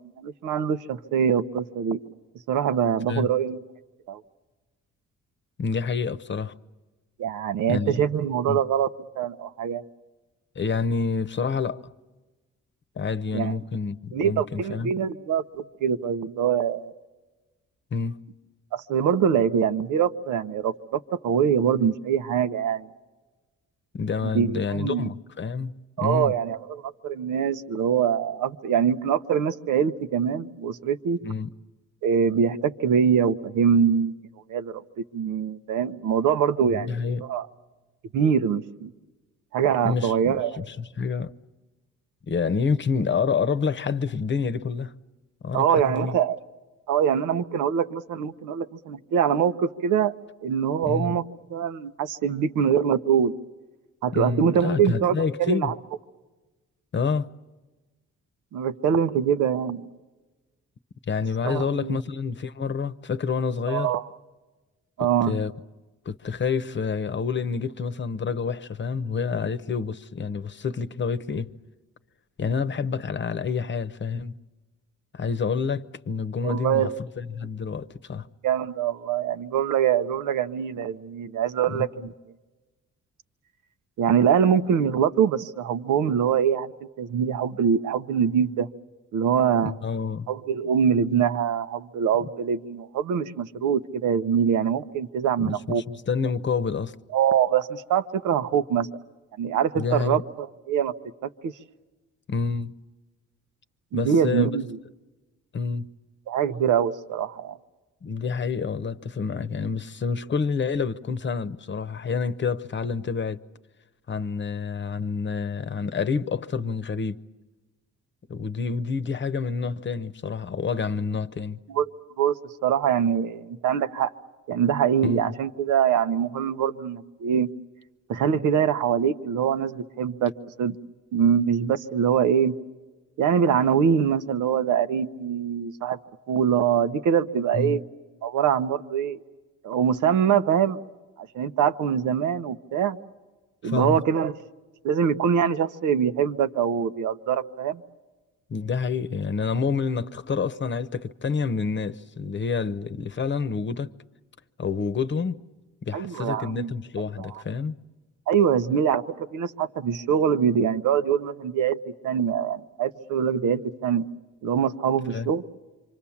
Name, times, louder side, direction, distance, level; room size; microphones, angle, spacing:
voice 1, 0.2-2.0 2.5-3.6 4.1-4.2 7.2-8.9 9.1-9.8 13.3-13.6 14.1-16.9 18.7-22.9 24.2-25.1 26.0-31.2 32.0-34.1 34.5-34.8 35.1-37.5 38.1-38.9 39.5-40.6 45.5-46.4 46.9-50.1 50.4-51.2 51.5-53.3 54.0-55.7 58.5-59.8 61.4-62.0 63.7-64.0 65.0-65.3 76.4-76.9 78.4-82.1 84.0-86.7 87.0-88.7 89.1-89.7 90.3-95.8 97.1-98.9 99.4-100.9 101.4-101.5 103.9-104.8 106.3-107.6 121.7-121.9 122.2-122.4 122.6-124.1 124.5-127.5 128.1-130.3 130.6-130.8 131.1-132.5 133.2-136.0 136.3-137.8 138.2-139.2 139.6-140.8 141.2-143.0 143.6-144.4 144.8-147.8 155.9-156.7 157.0-157.4 158.3-161.8 162.0-164.1 164.4-165.4, right 8 dB, 85° right, 1.0 m, -24 dB
voice 2, 5.6-6.5 7.7-8.0 8.5-8.6 10.6-11.9 13.0-14.9 17.9-18.2 23.9-25.7 26.0-26.3 31.2-31.5 36.7-37.2 39.8-41.3 42.3-44.9 45.4-46.2 50.9-51.2 54.1-55.7 56.9-57.3 61.1-63.9 65.0-65.5 66.0-71.5 72.4-74.3 75.1-78.3 81.7-82.1 87.5-87.6 89.6-90.3 95.4-96.9 99.8-100.2 102.3-102.7 103.9-104.5 105.5-105.9 108.0-113.4 114.1-117.2 118.3-121.6 125.0-125.2 137.5-137.8 143.6-144.0 148.5-153.9 154.6-155.4 155.8-157.7 165.1-165.3, left 5 dB, 40° left, 0.9 m, -28 dB
27.0 x 25.0 x 7.2 m
cardioid pair, 90°, 30 cm